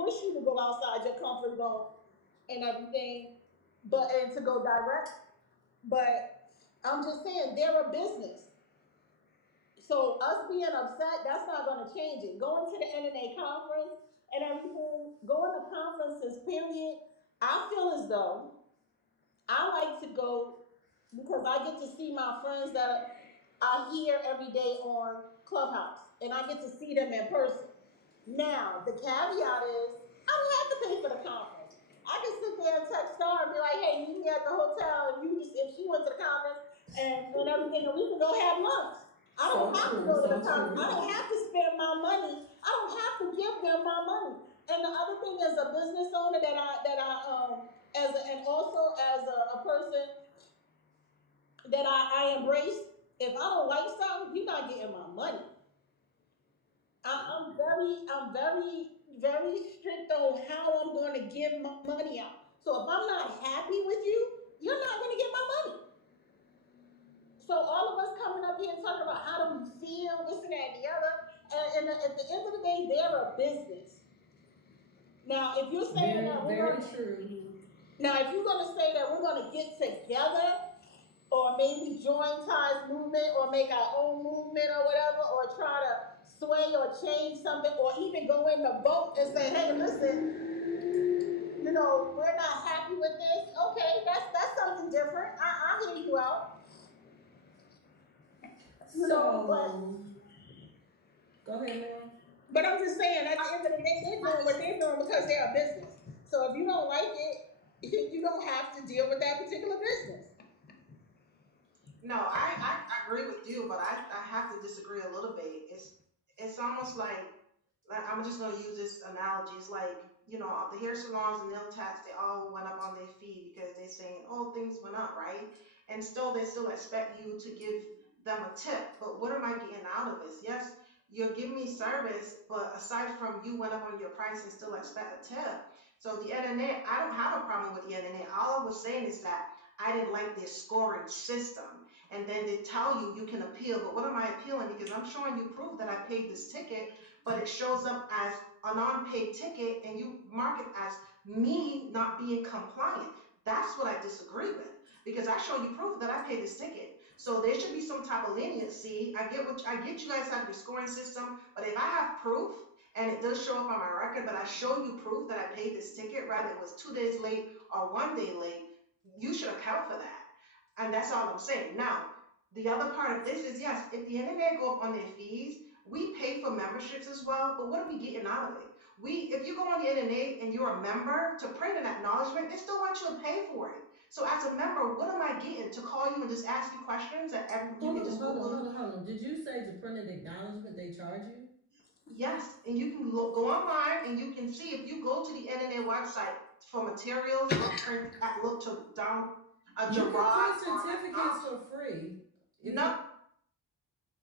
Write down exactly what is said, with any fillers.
push you to go outside your comfort zone and everything, but and to go direct. But I'm just saying, they're a business. So us being upset, that's not going to change it. Going to the N N A conference and everything, going to conferences, period, I feel as though I like to go because I get to see my friends that I hear every day on Clubhouse, and I get to see them in person. Now, the caveat is, I don't have to pay for the conference. I can sit there and text Star and be like, hey, meet me at the hotel, and you just, if she went to the conference and, and everything, and we can go have lunch. I don't so have to go to the conference. I don't have to spend my money. I don't have to give them my money. And the other thing as a business owner that I, that I um, as a, and also as a, a person that I, I embrace, if I don't like something, you're not getting my money. I, I'm very, I'm very, very strict on how I'm going to give my money out. So if I'm not happy with you, you're not going to get my money. So all of us coming up here and talking about how do we feel, this and that and the other, and, and at the end of the day, they're a business. Now, if you're saying very, that we're very gonna, true. Now, if you're going to say that we're going to get together, or maybe join Ty's movement, or make our own movement, or whatever, or try to sway or change something, or even go in the vote and say, hey, listen, you know, we're not happy with this. Okay, that's that's something different. I, I'll hear you out. You so, know, but, go ahead, Ma'am. But I'm just saying, at the end of the day, they're doing what they're doing because they're a business. So if you don't like it, you don't have to deal with that particular business. No, I, I, I agree with you, but I, I have to disagree a little bit. It's it's almost like, like I'm just going to use this analogy. It's like, you know, the hair salons and nail tats, they all went up on their fee because they're saying, oh, things went up, right? And still, they still expect you to give them a tip. But what am I getting out of this? Yes, you're giving me service, but aside from you went up on your price and still expect a tip. So the N N A, I don't have a problem with the N N A. All I was saying is that I didn't like their scoring system. And then they tell you you can appeal, but what am I appealing? Because I'm showing you proof that I paid this ticket, but it shows up as an unpaid ticket and you mark it as me not being compliant. That's what I disagree with, because I show you proof that I paid this ticket. So there should be some type of leniency. I get what I get you guys have your scoring system, but if I have proof and it does show up on my record, but I show you proof that I paid this ticket, whether it was two days late or one day late, you should account for that. And that's all I'm saying. Now, the other part of this is, yes, if the N N A go up on their fees, we pay for memberships as well, but what are we getting out of it? We, if you go on the N N A and you're a member, to print an acknowledgement, they still want you to pay for it. So as a member, what am I getting? To call you and just ask you questions? That every, you can just hold on, hold on, hold on. Did you say to print an acknowledgement, they charge you? Yes, and you can look, go online and you can see, if you go to the N N A website for materials, look, print, look to down, a you Gerard, can print certificates for free. If no. You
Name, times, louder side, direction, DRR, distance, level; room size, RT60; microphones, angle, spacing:
voice 1, 0.0-1.8 2.5-3.3 3.8-5.0 5.8-6.2 6.8-8.3 9.9-13.9 14.3-16.9 17.4-18.5 19.5-20.5 21.1-23.3 23.6-25.2 25.5-25.9 26.2-27.7 28.3-29.9 30.2-31.7 32.0-36.6 36.9-39.0 39.4-42.4 42.6-44.3 44.7-47.6 47.9-50.1 51.6-52.8 53.2-55.4 57.0-62.3 62.7-64.3 64.6-65.7 67.5-71.1 71.5-73.8 75.2-76.9 77.3-77.5 78.0-80.6 80.9-81.0 81.3-86.0 86.4-97.2 98.4-98.5 98.9-100.0 100.4-100.7 101.7-101.8 102.5-105.9 106.3-107.4 107.8-110.2 197.5-197.9, left 3 dB, 30° left, 4 dB, 0.4 m, -31 dB
voice 2, 39.5-40.8 41.1-41.2 75.9-77.4 98.6-100.1 101.5-102.1 187.8-191.4 199.9-202.2 202.6-202.9, right 3 dB, 35° right, -2 dB, 0.5 m, -37 dB
voice 3, 112.0-115.9 116.4-117.2 117.9-119.9 120.3-127.8 128.2-130.7 131.1-162.6 162.9-168.6 169.0-172.0 172.5-175.6 175.8-188.6 192.1-196.3 196.6-199.2 199.8-201.4 202.6-202.9, right 1 dB, 50° right, 0 dB, 0.9 m, -35 dB
3.9 x 2.7 x 2.4 m, 0.66 s
wide cardioid pair, 145°, 37 cm